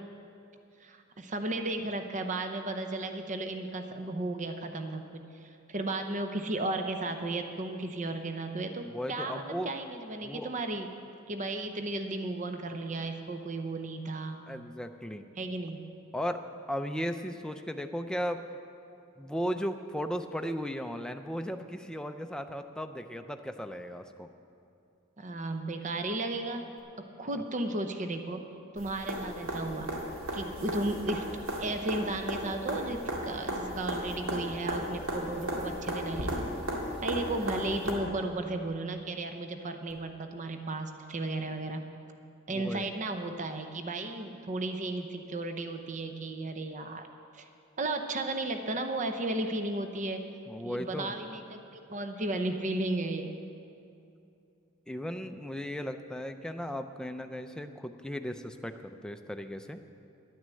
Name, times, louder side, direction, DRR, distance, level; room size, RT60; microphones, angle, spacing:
voice 1, 0.8-10.9 11.3-14.4 15.4-15.8 25.2-26.7 27.0-28.4 28.7-29.9 30.3-31.3 31.6-36.3 37.0-41.9 42.5-47.1 47.3-47.5 47.8-50.2 50.6-53.3, right 2 dB, 35° right, 6 dB, 0.7 m, -34 dB
voice 2, 8.8-9.7 10.2-10.5 14.5-15.3 16.1-16.4 16.7-18.4 19.2-24.3 27.3-27.4 42.5-42.9 50.5-51.1 54.9-59.8, equal, 5° left, 6 dB, 0.4 m, -36 dB
sound 1, 28.8-37.9 39.9-40.0, right 1 dB, 80° right, 2.1 m, -35 dB
11.0 x 9.3 x 7.6 m, 2.7 s
head